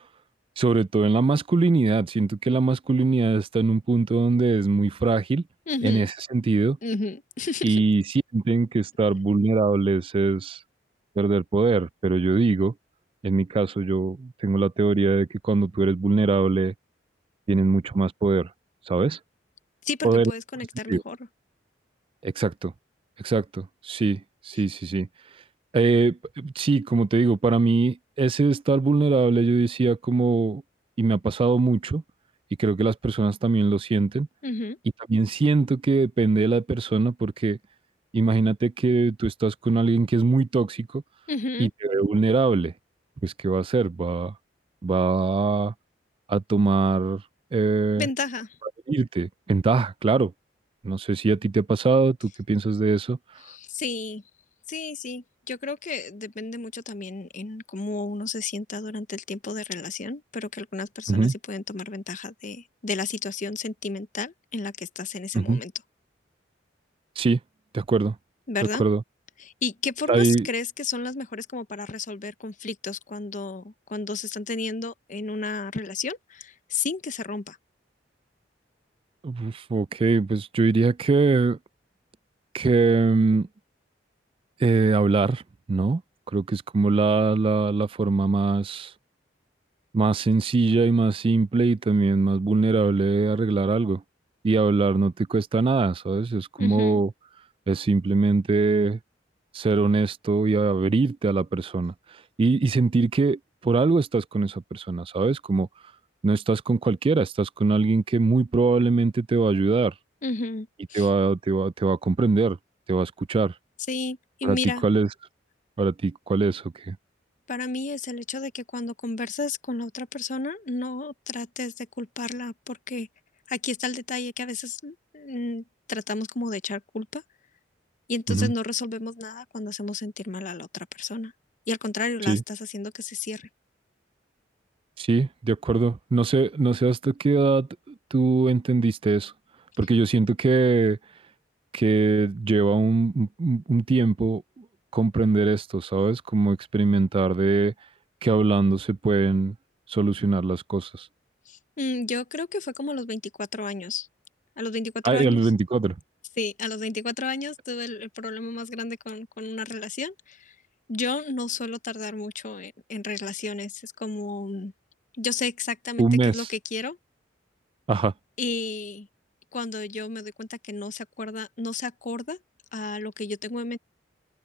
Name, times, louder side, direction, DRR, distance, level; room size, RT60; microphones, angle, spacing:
voice 1, 0.6-5.4 5.8-6.8 7.6-10.6 11.2-12.7 13.2-16.7 17.5-18.5 18.9-19.2 20.0-20.3 20.9-21.0 22.2-22.7 23.2-25.1 25.7-30.6 31.0-32.0 32.6-34.3 35.1-37.6 38.1-41.0 41.6-42.7 43.2-44.3 44.8-45.7 46.3-47.2 47.5-48.1 48.9-50.3 50.8-53.2 61.1-61.3 65.3-65.6 67.2-67.4 67.7-68.2 68.8-69.0 70.1-70.5 79.2-81.6 82.5-83.5 84.6-85.4 85.7-86.0 86.3-88.9 89.9-94.0 94.4-97.1 97.7-99.0 99.5-101.9 102.4-105.7 106.2-109.9 110.9-112.6 112.9-113.5 114.4-114.6 114.8-115.1 115.8-117.0 128.3-128.5 132.3-132.4 135.0-139.3 139.8-141.0 141.7-144.6 144.9-147.7 148.2-149.5 149.9-151.1 155.0-155.9 166.0-166.5 167.9-168.1, right 3 dB, 30° right, 0.3 m, -22 dB
voice 2, 5.7-6.1 6.8-7.8 19.8-21.2 24.5-24.6 34.4-34.8 41.3-41.7 48.0-48.6 53.5-54.2 54.7-65.7 68.5-68.8 69.4-77.6 96.6-97.0 110.2-111.1 113.9-114.8 117.5-123.1 123.5-127.2 128.1-131.3 131.7-133.5 151.5-154.1 154.6-155.5 156.4-160.5 160.9-164.7 165.2-167.0 168.4-169.1 169.5-172.4 172.7-173.8, left 3 dB, 45° left, 0.8 m, -32 dB
open air
head